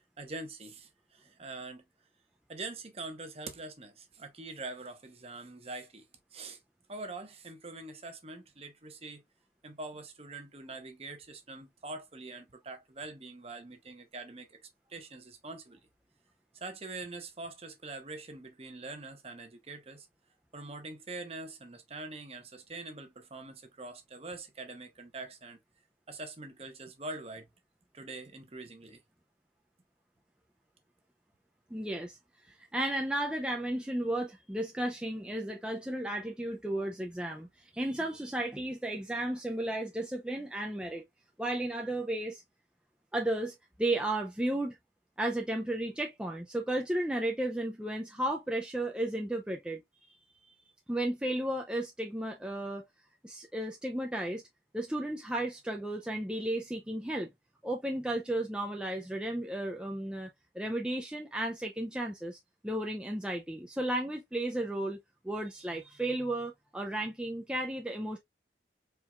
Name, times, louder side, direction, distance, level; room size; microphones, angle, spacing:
voice 1, 0.0-1.8 2.5-6.0 6.3-6.6 6.9-9.2 9.6-14.6 14.9-15.8 16.5-20.1 20.5-25.6 26.1-27.5 27.9-29.0, right 3 dB, 35° right, 0.9 m, -44 dB
voice 2, 31.7-32.2 32.5-41.0 41.4-42.4 43.1-44.8 45.2-49.8 50.9-52.9 53.2-54.4 54.7-57.3 57.6-60.3 60.5-65.0 65.2-68.2, right 1 dB, 5° right, 0.5 m, -34 dB
4.5 x 3.5 x 2.3 m
head